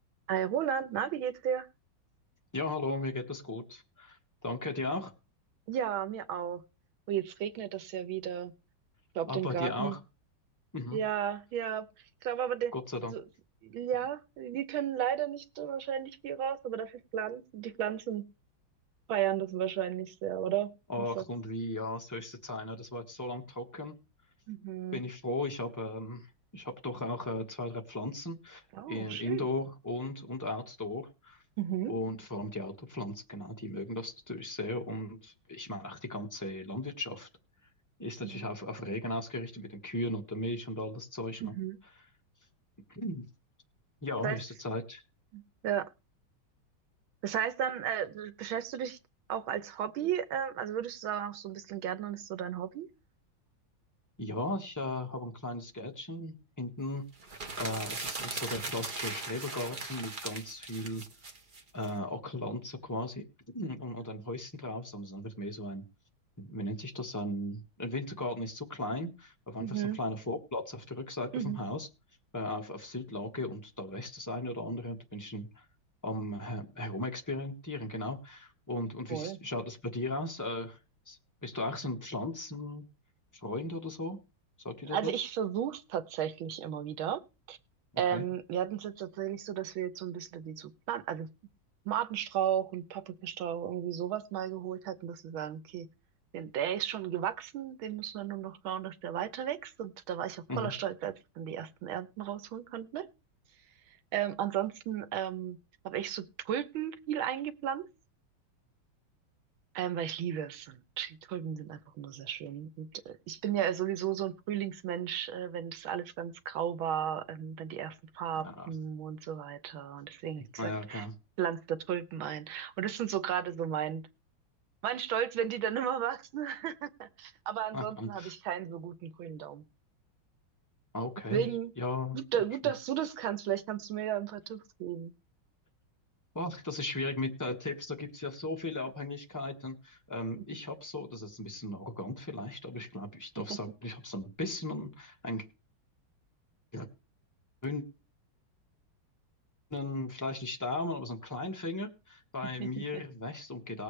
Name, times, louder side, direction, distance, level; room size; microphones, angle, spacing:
voice 1, 0.3-1.7 5.7-6.6 7.1-8.5 9.1-10.0 10.9-11.9 12.2-12.7 13.1-13.2 13.6-18.3 19.1-21.2 24.5-25.0 28.7-29.5 31.6-31.9 38.2-38.4 41.4-41.8 44.2-44.4 45.3-45.9 47.2-49.0 49.3-52.9 69.6-70.0 71.3-71.6 79.1-79.4 84.8-87.2 87.5-87.6 88.0-91.3 91.9-95.9 96.3-103.1 104.1-105.6 105.8-107.9 109.7-121.0 121.4-124.0 124.8-129.6 131.3-131.7 132.1-135.1 140.4-140.6 143.5-143.6 152.6-153.0, right 10 dB, 80° right, 1.7 m, -34 dB
voice 2, 2.5-5.1 9.3-10.0 10.7-11.0 12.7-13.1 20.9-24.0 24.9-26.3 26.5-31.4 31.9-37.3 38.0-41.5 42.9-43.3 44.0-45.0 54.2-57.0 57.6-61.0 61.7-63.3 63.5-65.8 66.4-71.9 72.3-75.6 76.0-80.8 81.1-82.8 83.4-84.2 84.6-85.1 88.1-88.2 100.5-100.7 118.4-118.7 120.6-121.1 127.7-128.3 130.9-131.5 131.8-132.2 136.3-145.4 146.7-146.9 147.6-147.8 149.7-153.8, left 2 dB, 10° left, 1.1 m, -37 dB
sound 1, 57.2-61.9, right 3 dB, 30° right, 1.0 m, -39 dB
19.0 x 7.5 x 3.3 m
omnidirectional pair, 2.2 m